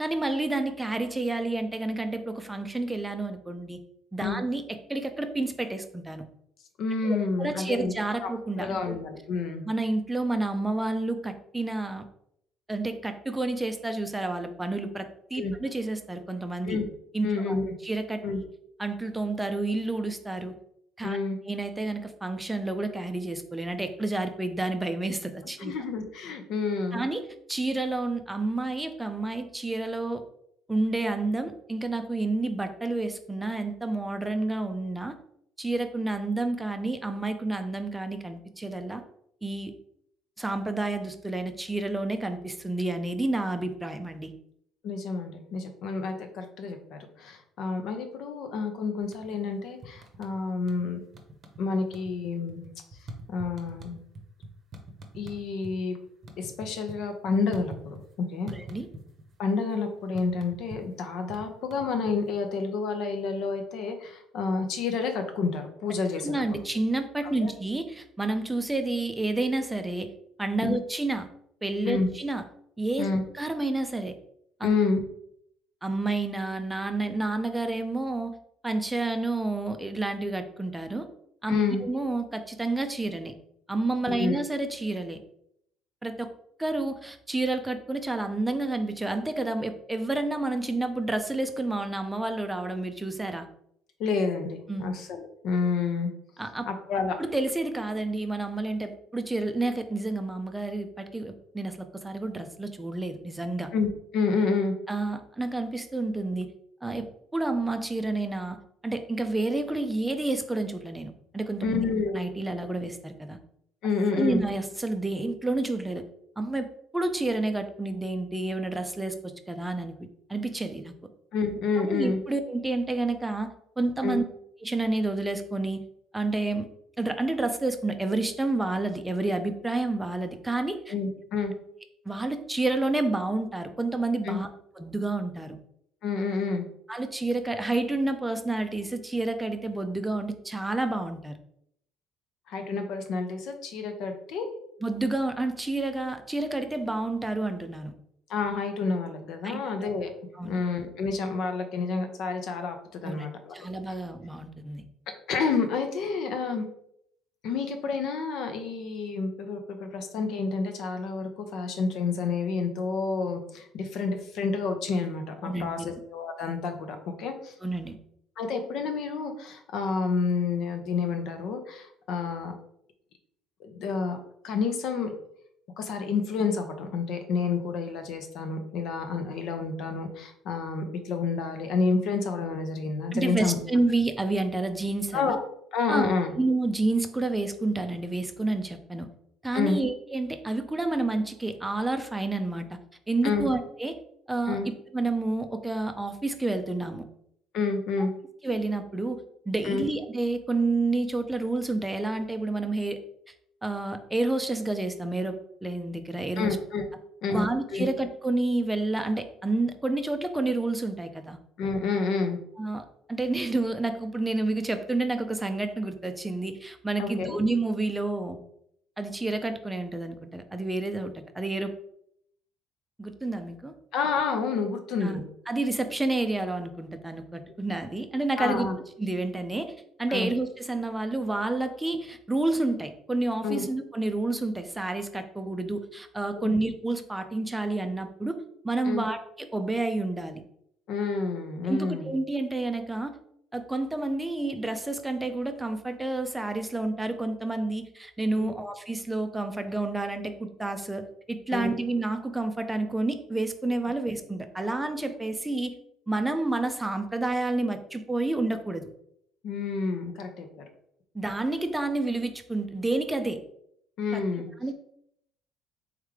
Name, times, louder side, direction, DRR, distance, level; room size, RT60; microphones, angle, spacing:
voice 1, 0.0-3.8 4.1-6.2 7.0-9.0 9.7-12.1 12.7-16.8 17.1-17.6 17.8-18.2 18.8-20.5 21.0-21.2 21.5-25.7 26.9-30.2 30.7-35.2 35.6-39.0 39.4-39.7 40.4-44.3 58.5-58.9 66.2-70.1 70.4-71.3 71.6-72.4 72.8-73.1 73.3-74.2 74.6-74.7 75.8-78.4 78.6-81.1 81.4-83.3 83.7-85.2 86.0-86.3 86.6-93.5 94.7-94.9 96.4-96.7 97.2-103.7 104.9-106.5 106.8-108.6 108.8-111.9 112.1-113.4 114.1-116.0 116.4-116.7 116.9-120.9 121.8-124.2 124.6-125.8 126.1-126.7 127.0-130.9 132.1-134.5 134.8-135.6 136.9-141.4 144.8-147.9 149.4-149.9 150.4-150.6 153.0-153.3 153.5-154.8 165.4-165.9 167.6-168.0 183.1-185.3 185.9-186.1 186.4-189.1 189.4-192.8 193.1-193.9 194.3-197.1 198.0-198.1 198.4-199.2 199.5-203.0 203.6-206.6 207.3-211.4 212.6-218.4 219.0-221.7 223.0-223.7 225.0-225.2 225.5-228.7 229.0-229.7 230.0-240.4 241.7-243.1 243.5-255.7 256.1-258.9 261.1-263.4 264.1-264.2 264.6-264.7, right 2 dB, 10° right, 7 dB, 0.4 m, -29 dB
voice 2, 6.8-7.9 8.2-8.3 8.6-9.6 15.3-15.5 16.6-16.9 17.2-17.7 18.2-18.4 21.0-21.4 25.6-27.1 44.8-51.0 51.6-52.6 53.3-54.0 55.1-56.0 56.4-58.5 59.4-66.3 67.4-67.5 70.6-70.8 71.8-72.1 73.0-73.2 74.6-75.0 81.5-81.9 84.1-84.4 94.0-96.1 96.7-97.2 103.7-104.8 111.6-112.2 113.8-114.4 121.3-122.2 124.0-124.2 130.9-131.5 134.2-134.4 136.0-136.7 142.5-144.5 148.3-150.1 150.4-153.7 155.3-156.7 157.4-167.5 168.4-172.5 173.6-174.2 174.4-175.1 175.8-183.6 185.1-185.4 185.7-186.3 189.5-189.8 193.2-193.5 194.5-194.7 197.5-198.1 199.6-199.8 206.4-206.8 207.2-207.9 211.6-212.4 217.0-217.4 223.9-225.3 228.4-228.8 230.1-230.3 233.4-233.6 236.4-236.5 238.8-239.1 240.9-242.1 248.4-248.5 251.5-251.7 259.4-260.5 264.0-264.5, left 4 dB, 65° left, 6 dB, 0.6 m, -29 dB
sound 1, 49.0-49.5 49.8-50.9 51.1-51.6 51.9-55.8 56.1-58.2 58.5-59.3 59.6-62.5, right 1 dB, 40° right, 0.7 m, -44 dB
3.6 x 3.4 x 3.2 m, 0.71 s
cardioid pair, 110°, 0 cm